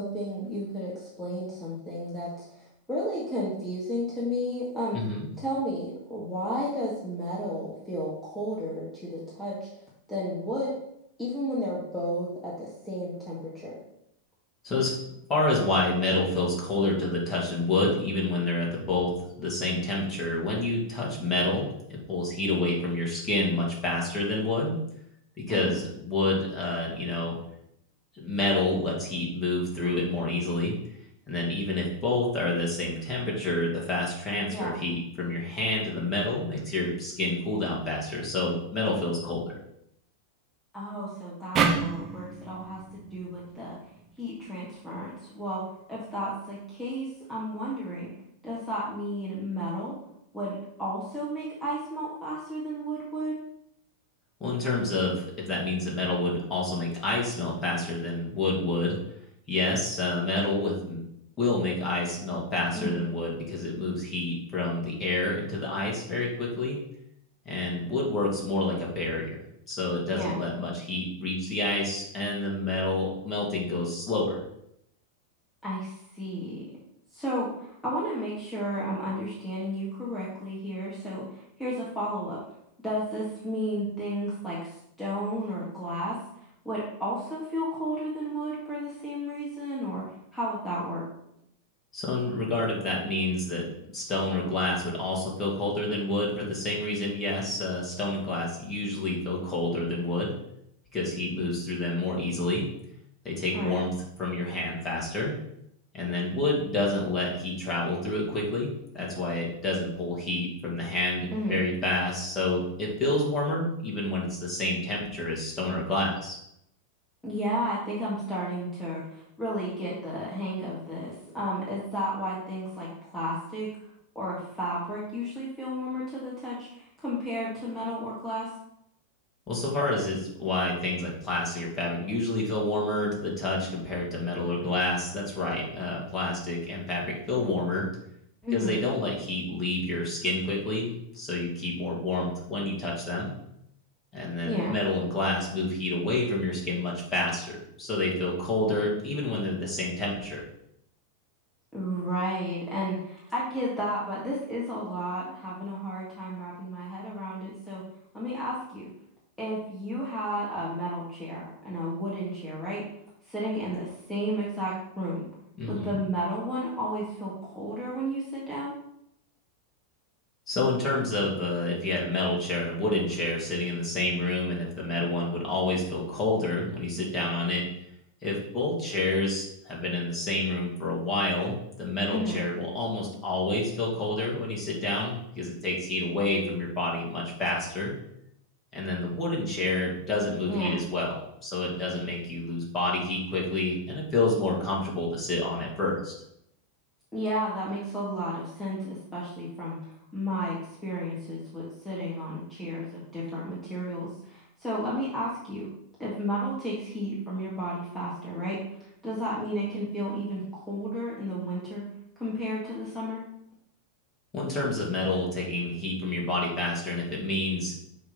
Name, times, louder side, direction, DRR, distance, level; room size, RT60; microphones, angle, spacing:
voice 1, 0.0-5.0 5.4-9.7 10.1-10.7 11.2-13.7 25.5-25.8 34.5-34.8 40.7-43.8 44.2-45.6 45.9-48.1 48.4-50.0 50.3-53.4 62.7-63.0 70.1-70.3 75.6-76.6 77.1-82.4 82.8-86.2 86.7-90.0 90.3-91.0 103.5-103.8 111.3-111.6 117.2-123.7 124.2-128.5 138.4-138.8 144.4-144.7 151.7-157.8 158.1-158.9 159.4-162.8 163.3-165.3 165.7-168.7 182.1-182.4 190.5-190.8 197.1-199.8 200.1-205.7 206.0-208.8 209.0-211.9 212.2-213.2, equal, 5° left, -8 dB, 1.9 m, -33 dB
voice 2, 4.9-5.3 14.6-14.9 15.3-24.7 25.4-27.4 28.1-30.7 31.3-39.5 54.4-59.0 59.5-61.0 61.4-66.8 67.4-69.3 69.7-74.4 91.9-93.7 93.9-100.3 100.9-102.7 103.2-103.9 104.2-105.3 105.9-116.4 129.5-137.9 138.5-143.4 144.1-150.4 165.6-166.0 170.5-177.7 178.2-188.0 188.7-196.1 214.3-217.7, left 2 dB, 25° left, -4 dB, 2.7 m, -29 dB
sound 1, 41.5-44.8, right 5 dB, 30° right, 1.0 m, -30 dB
6.9 x 3.8 x 5.6 m, 0.77 s
figure-of-eight pair, 90°, 0 cm